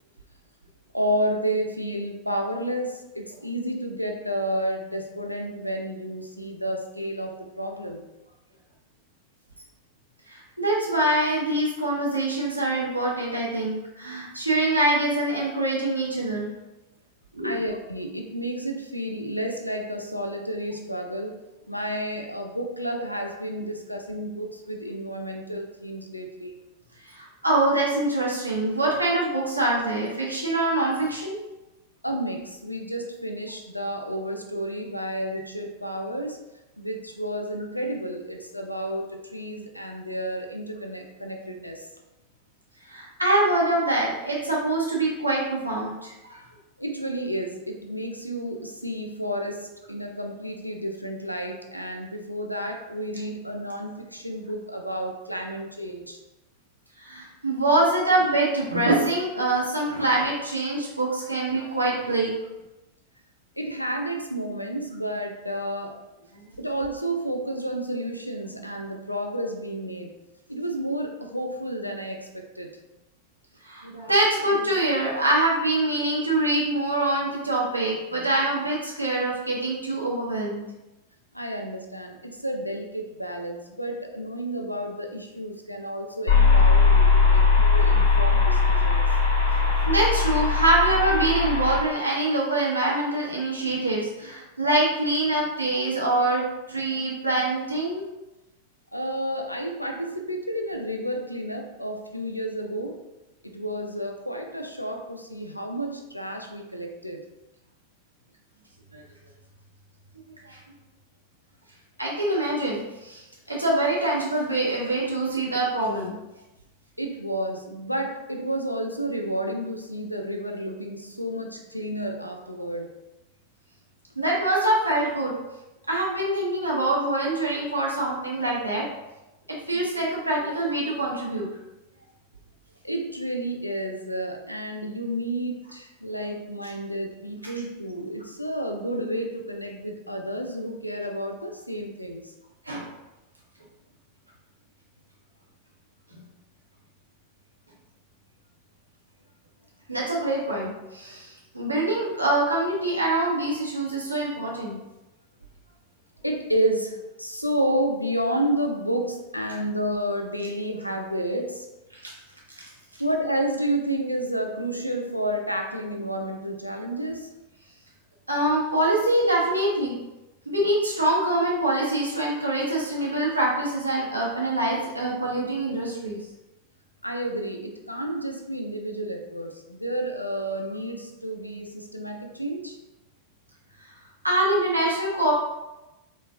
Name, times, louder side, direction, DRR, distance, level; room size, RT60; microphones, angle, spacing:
voice 1, 0.9-8.0 17.4-21.4 21.7-26.6 32.0-36.4 36.8-41.9 46.8-56.2 63.6-66.0 66.6-70.1 70.5-72.8 81.3-89.0 98.9-103.0 103.4-107.2 117.0-122.9 132.8-142.2 151.1-151.2 156.2-161.7 163.0-167.4 177.0-182.8, right 1 dB, 90° left, 3 dB, 0.4 m, -30 dB
voice 2, 10.3-16.5 17.3-17.6 27.0-31.4 42.9-46.4 57.0-62.3 66.3-66.4 73.6-80.6 89.9-98.0 108.9-109.0 110.5-110.6 112.0-116.2 124.2-125.3 125.9-128.8 129.7-131.5 142.6-142.9 149.9-154.8 162.0-162.1 162.6-162.7 168.3-170.0 170.5-176.2 184.2-185.3, right 2 dB, 85° right, -4 dB, 0.9 m, -24 dB
sound 1, 86.3-91.8, left 4 dB, 70° left, 1.1 m, -19 dB
4.6 x 2.5 x 2.6 m, 1.0 s
figure-of-eight pair, 90°, 0 cm